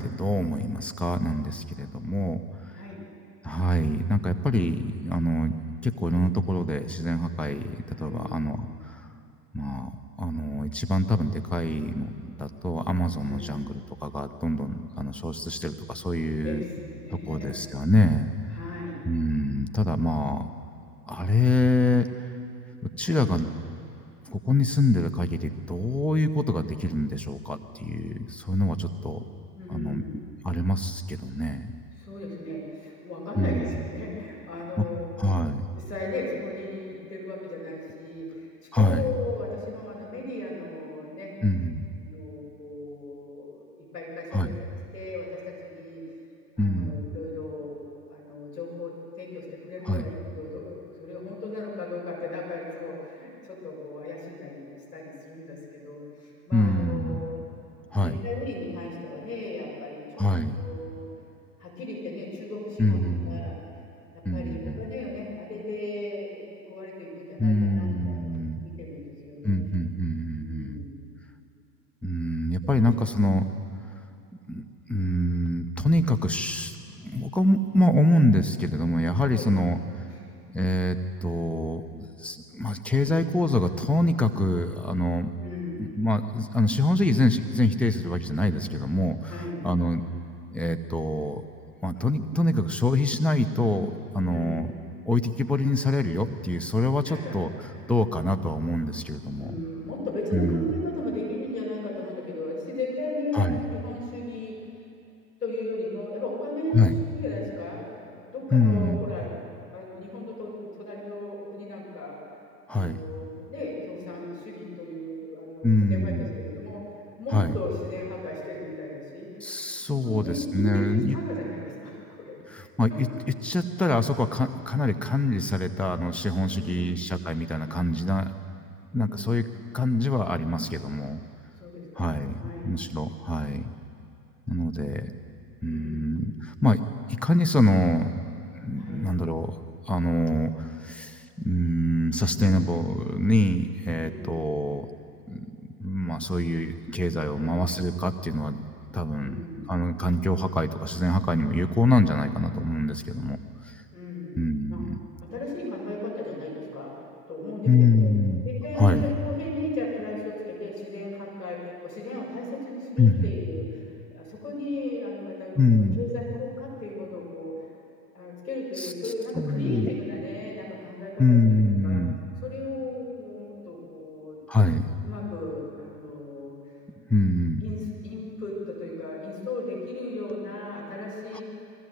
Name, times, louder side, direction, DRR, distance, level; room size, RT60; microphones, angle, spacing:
voice 1, 0.0-2.4 3.4-5.6 5.8-8.6 9.5-9.9 10.2-16.6 17.1-18.3 19.1-20.4 21.1-22.1 22.8-23.5 24.3-29.3 29.7-30.0 30.4-31.7 33.4-33.8 34.8-34.9 35.2-35.6 38.7-39.1 41.4-41.8 44.3-44.6 46.6-47.0 49.8-50.1 56.5-57.2 57.9-58.2 60.2-60.6 62.8-63.5 64.2-64.8 67.4-68.6 69.4-70.8 72.0-73.4 74.5-79.8 80.5-85.3 85.8-90.0 90.5-91.4 91.8-93.9 94.1-94.7 95.1-97.5 97.9-99.6 100.3-100.7 103.3-103.6 106.7-107.0 108.5-109.0 112.7-113.0 115.6-116.3 117.3-117.5 119.4-121.2 122.5-123.1 123.4-128.3 128.9-129.4 129.7-131.2 132.0-133.7 134.5-135.1 135.6-136.8 137.2-138.1 138.6-139.5 139.9-144.9 145.3-145.5 145.8-148.6 148.9-149.4 149.7-153.4 153.6-153.7 154.4-155.0 157.7-158.4 158.8-159.1 163.0-163.3 165.6-166.0 168.8-168.9 169.3-169.9 171.2-172.1 174.5-174.9 177.1-177.6 181.3-181.4, left 1 dB, 5° left, 8 dB, 0.8 m, -25 dB
voice 2, 7.9-8.3 13.3-13.6 16.3-17.5 18.5-19.0 23.0-23.2 29.5-30.3 32.0-35.4 35.8-38.5 38.7-41.3 42.0-44.7 44.9-46.0 46.6-57.4 58.0-60.3 60.6-61.1 61.6-63.5 64.1-68.2 68.5-69.6 70.3-70.9 72.6-73.0 79.2-79.6 80.1-80.2 82.9-83.2 85.4-85.8 89.3-89.6 93.6-93.8 94.3-94.5 97.1-97.4 97.7-98.1 99.4-104.6 105.4-109.4 109.7-112.2 112.7-116.8 117.2-119.5 119.9-122.4 122.6-123.0 126.5-127.0 128.9-129.4 131.6-132.1 132.4-132.7 132.9-133.1 135.6-136.1 138.8-139.0 142.5-142.6 144.0-144.3 147.3-147.6 149.2-149.7 153.9-154.8 155.2-157.0 157.3-158.1 158.4-167.5 168.1-172.0 172.4-174.6 175.0-176.6 177.6-181.4, left 2 dB, 80° left, -4 dB, 6.9 m, -36 dB
22.5 x 15.5 x 8.1 m, 2.6 s
figure-of-eight pair, 95°, 48 cm